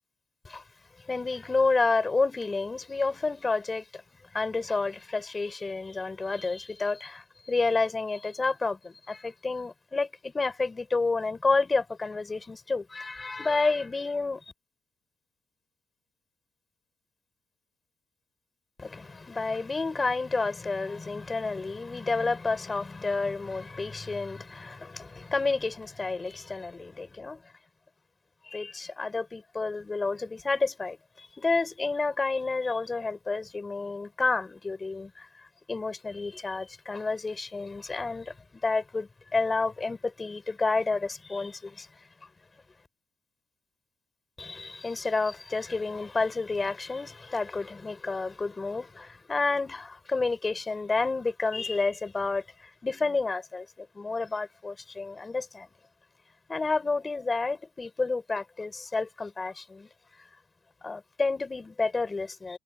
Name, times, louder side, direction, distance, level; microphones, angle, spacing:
voice 1, 1.1-4.0 4.3-14.4 18.8-27.4 28.5-41.9 44.4-55.7 56.5-59.9 60.8-62.6, left 3 dB, 25° left, 6.2 m, -30 dB
cardioid pair, 90°, 0 cm